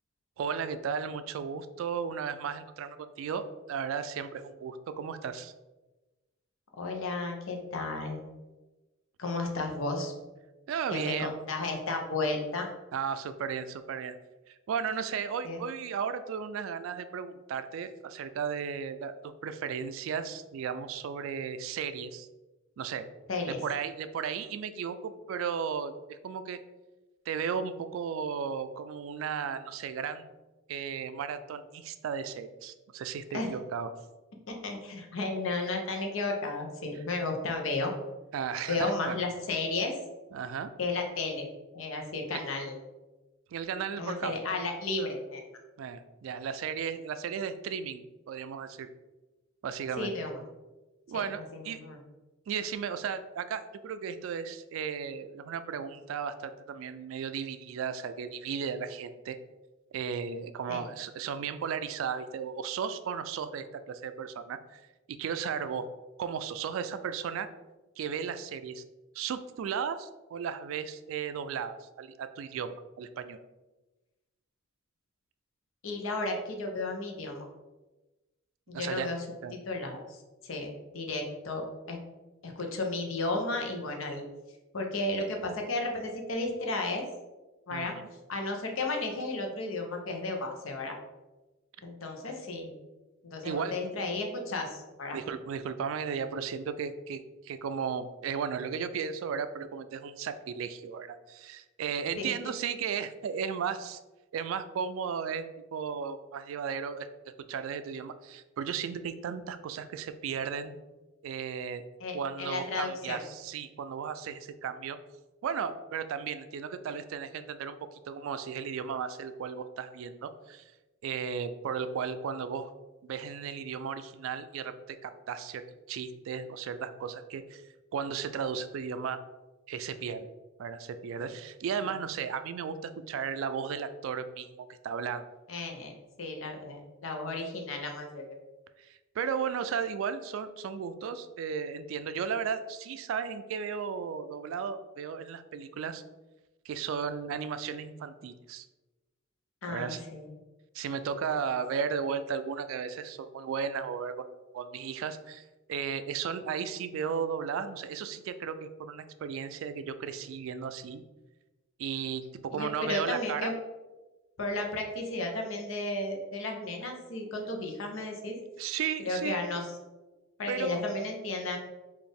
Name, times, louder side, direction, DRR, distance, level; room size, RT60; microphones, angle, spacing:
voice 1, 0.4-5.5 10.7-11.3 12.9-14.2 14.5-22.3 22.8-23.1 23.6-26.6 27.3-30.3 30.7-33.9 38.3-39.2 40.3-40.7 43.5-44.4 45.8-48.9 49.6-50.2 51.1-51.8 52.5-59.4 59.9-64.8 65.1-65.9 66.2-67.5 68.0-68.8 69.1-73.4 78.7-79.1 79.4-79.5 87.7-88.1 93.4-93.7 95.1-104.0 104.3-105.5 105.7-110.8 111.2-111.8 112.1-115.0 115.4-120.7 121.0-122.7 123.0-127.6 127.9-129.2 129.7-130.3 130.6-135.2 138.8-146.0 146.7-148.7 149.7-150.0 150.7-154.3 154.5-161.0 161.8-163.5 168.6-169.4 170.5-170.8, right 7 dB, 75° right, 12 dB, 0.3 m, -35 dB
voice 2, 6.8-8.3 9.2-10.1 10.9-12.7 15.4-15.6 23.3-23.6 33.3-33.5 34.5-37.9 38.7-40.0 40.8-41.5 41.7-42.8 44.0-45.4 50.0-50.4 51.1-51.3 51.5-52.0 60.7-60.8 75.8-77.5 78.7-79.2 79.5-82.0 82.4-84.2 84.7-87.0 87.7-87.9 88.3-91.0 91.8-92.7 93.2-95.2 102.2-102.3 112.0-113.2 131.7-131.9 135.5-135.9 136.2-138.3 149.6-150.3 162.5-163.5 164.4-168.4 169.0-169.7 170.4-171.6, left 2 dB, 80° left, 2 dB, 0.7 m, -33 dB
4.0 x 2.5 x 3.4 m, 1.1 s
head